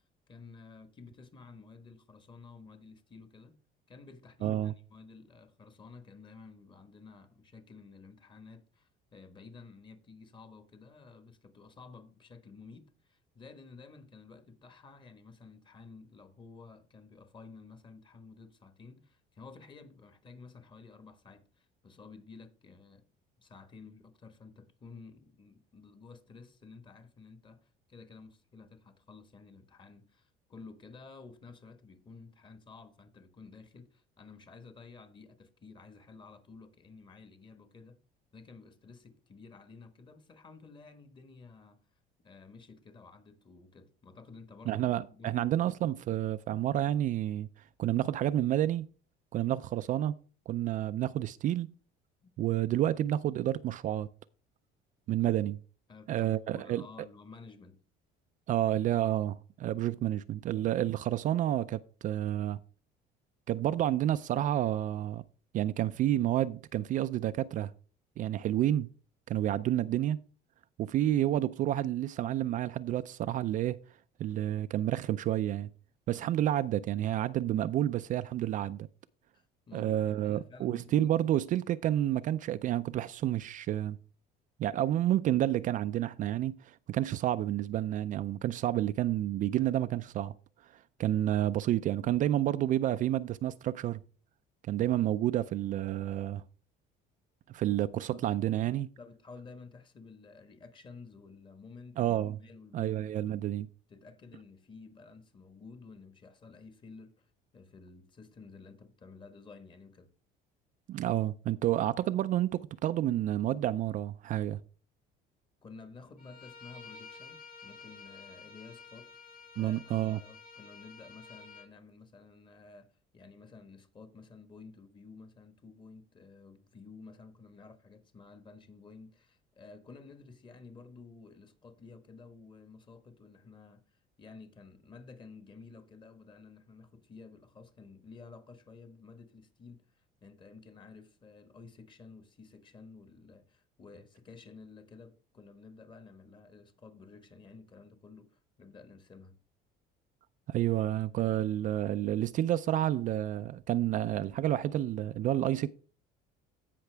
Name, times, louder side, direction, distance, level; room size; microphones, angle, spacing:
voice 1, 0.3-3.5 3.9-23.0 23.4-38.0 38.3-41.8 42.2-45.7 52.2-52.3 55.9-57.8 79.3-81.0 97.7-98.3 99.0-103.4 103.9-110.1 115.6-119.1 119.6-122.9 123.1-133.8 134.2-149.4, left 4 dB, 25° left, 1.3 m, -52 dB
voice 2, 4.4-4.7 44.7-47.5 47.8-48.9 49.3-50.1 50.5-51.7 52.4-54.1 55.1-55.6 56.1-56.8 58.5-62.6 63.5-65.2 65.5-67.7 68.2-68.9 69.3-70.2 70.8-73.8 74.2-75.7 76.1-78.9 79.7-84.0 84.6-90.3 90.7-94.0 94.7-96.4 97.5-98.9 102.0-102.4 102.7-103.7 110.9-114.6 119.6-120.2 150.5-155.7, right 12 dB, 45° right, 0.4 m, -30 dB
Bowed string instrument, 116.2-121.7, left 5 dB, 45° left, 3.2 m, -51 dB
16.0 x 5.8 x 3.4 m
cardioid pair, 150°, 19 cm